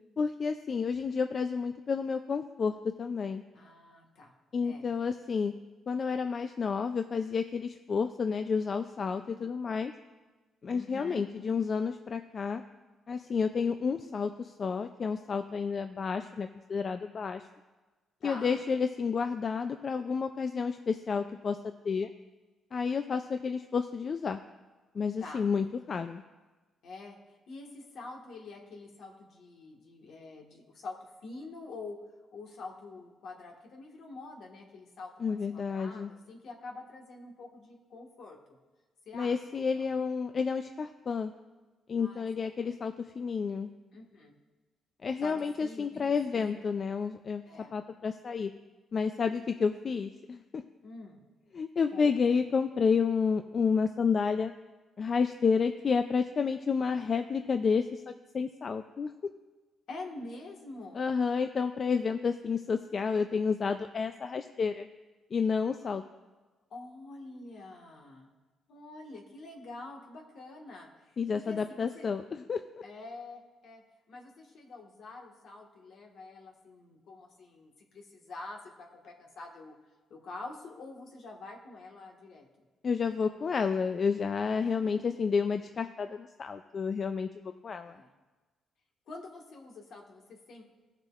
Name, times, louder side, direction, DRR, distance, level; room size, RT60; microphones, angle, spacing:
voice 1, 0.2-3.4 4.5-5.5 5.9-9.9 10.6-12.6 13.1-17.4 18.2-21.6 21.8-22.1 22.7-24.4 24.9-26.2 35.2-36.1 39.1-41.3 41.9-43.7 45.0-47.4 47.7-48.5 48.9-50.6 51.5-54.5 55.0-59.1 60.9-64.9 65.3-66.0 71.2-72.6 82.8-88.0, left 5 dB, 45° left, 8 dB, 0.4 m, -30 dB
voice 2, 3.5-4.3 4.6-4.9 10.7-11.2 18.2-18.6 25.2-25.5 26.8-27.2 27.5-32.0 32.3-38.6 39.0-39.9 42.0-42.7 43.1-43.3 43.9-44.3 45.2-45.3 45.6-45.9 46.3-46.7 47.5-47.7 50.8-51.2 51.9-52.3 59.9-61.1 66.7-68.3 68.7-72.1 72.8-73.8 74.1-79.7 80.1-82.5 84.6-85.2 87.8-88.1 89.1-90.6, left 3 dB, 65° left, 0 dB, 1.6 m, -46 dB
17.0 x 6.5 x 2.5 m, 1.3 s
cardioid pair, 90°, 0 cm